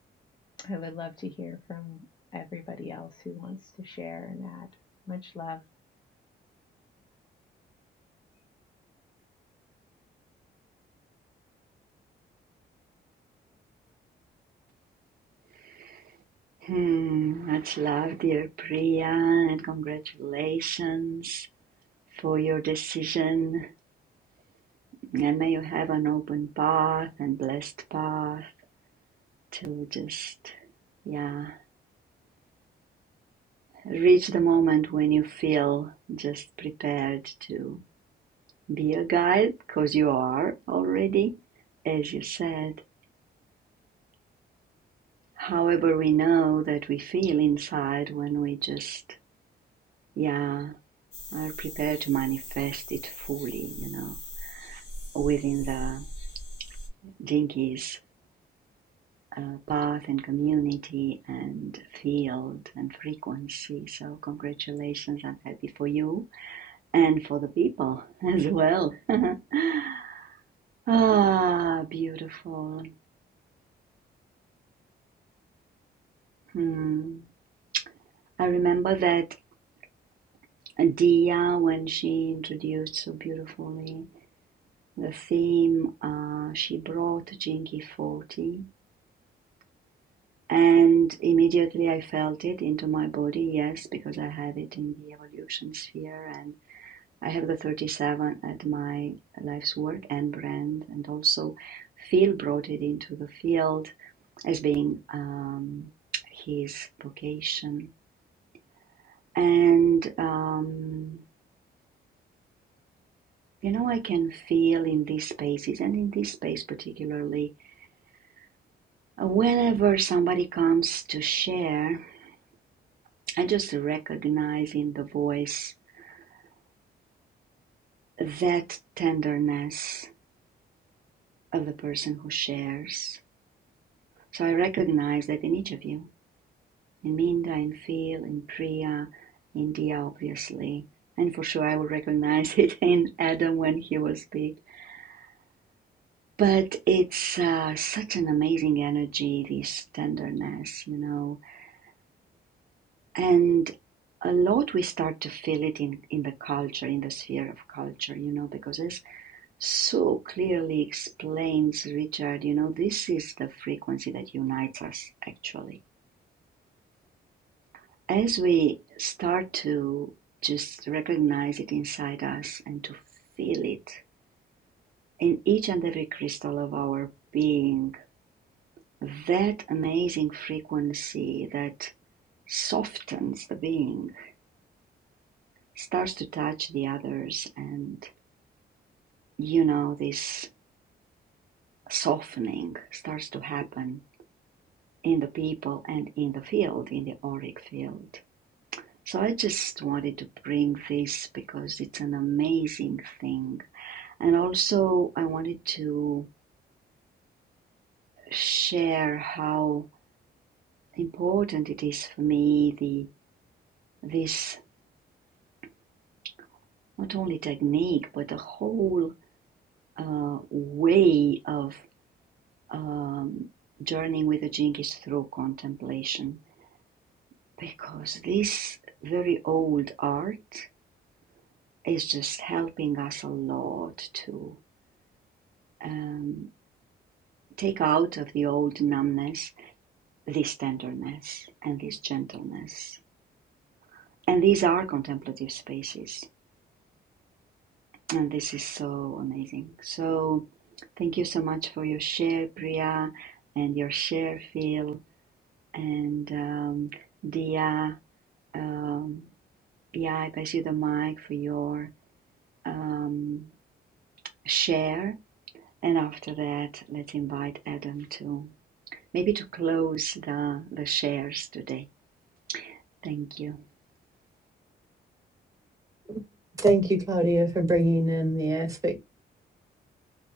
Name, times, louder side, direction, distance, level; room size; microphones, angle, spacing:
voice 1, 0.6-2.1 2.3-4.7 5.1-5.6, left 4 dB, 25° left, 0.6 m, -39 dB
voice 2, 15.6-16.0 16.6-21.5 22.1-23.7 25.1-28.5 29.5-30.6 31.0-31.6 33.8-37.8 38.7-41.4 41.8-42.7 45.4-49.0 50.2-50.8 51.3-54.8 55.1-56.1 57.0-58.0 59.3-70.4 70.9-72.9 76.5-77.3 77.7-77.8 78.4-79.3 80.8-84.1 85.0-88.7 90.5-104.1 104.4-107.9 109.3-111.2 113.6-117.5 119.2-122.3 123.3-126.2 128.2-130.1 131.5-133.2 134.3-136.1 137.0-139.3 139.5-140.8 141.2-145.3 146.4-151.7 153.1-153.7 154.2-159.3 159.6-165.8 168.1-170.1 170.4-173.0 173.4-174.0 175.2-178.0 179.0-181.9 182.5-184.3 185.8-188.1 189.4-190.5 191.9-194.0 195.0-198.1 198.7-206.3 208.2-209.8 210.9-213.1 214.0-214.6 217.0-219.1 220.0-221.8 222.7-223.5 223.8-226.4 227.6-228.8 229.0-230.7 231.8-234.6 235.8-236.5 237.6-239.7 240.3-243.0 244.3-246.3 248.1-250.4 251.0-255.0 255.7-258.0 258.5-259.3 259.9-261.9 262.6-263.5 264.4-265.2 265.8-268.5 268.9-271.9 272.5-273.6, right 8 dB, 55° right, 0.6 m, -27 dB
sound 1, 51.1-56.9, equal, 75° left, 1.5 m, -39 dB
voice 3, 276.5-279.0, right 1 dB, 20° right, 0.8 m, -24 dB
2.6 x 2.5 x 2.6 m
wide cardioid pair, 170°, 18 cm